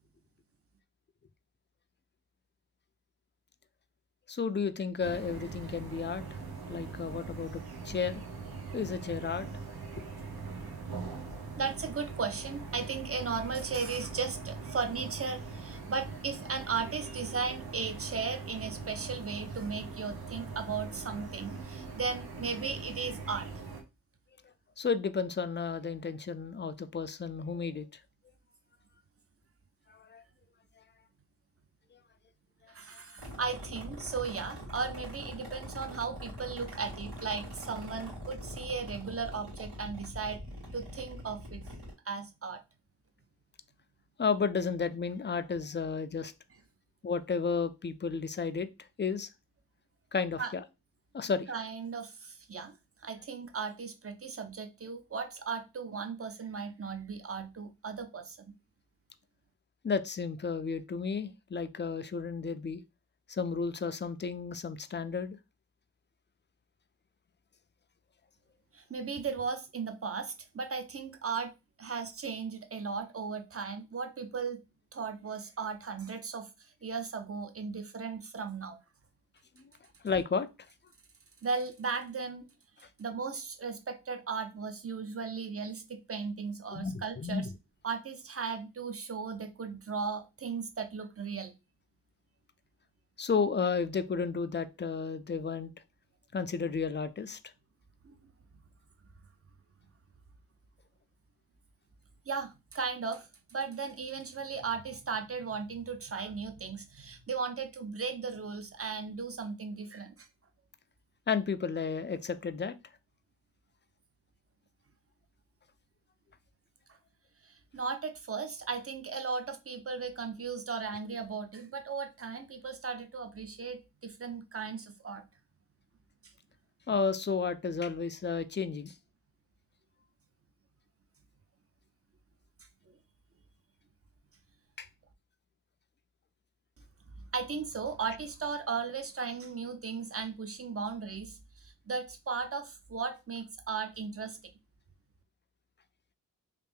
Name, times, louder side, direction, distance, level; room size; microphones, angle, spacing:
voice 1, 4.3-6.2 6.7-8.2 8.7-9.6 10.0-10.1 24.8-28.0 29.9-30.2 31.9-32.0 44.2-46.3 47.0-48.7 49.0-49.3 50.1-50.6 51.1-51.5 59.8-62.8 63.3-65.4 80.0-80.5 86.7-87.5 93.2-95.7 96.3-97.4 111.3-112.8 126.9-128.9 134.8-134.9, left 5 dB, 30° left, 0.4 m, -32 dB
sound 1, 5.0-23.8, right 4 dB, 65° right, 0.9 m, -42 dB
voice 2, 11.6-23.5 32.7-40.4 40.7-41.7 42.1-42.6 50.4-50.5 51.5-52.7 53.0-58.5 68.7-71.5 71.8-74.6 74.9-78.8 81.4-82.4 82.8-87.5 87.8-91.6 98.0-98.3 102.3-110.3 117.4-125.2 137.2-144.5, right 5 dB, 35° right, 0.6 m, -36 dB
sound 2, 33.2-41.9, equal, 85° right, 2.0 m, -44 dB
3.3 x 2.5 x 3.4 m
cardioid pair, 40°, 39 cm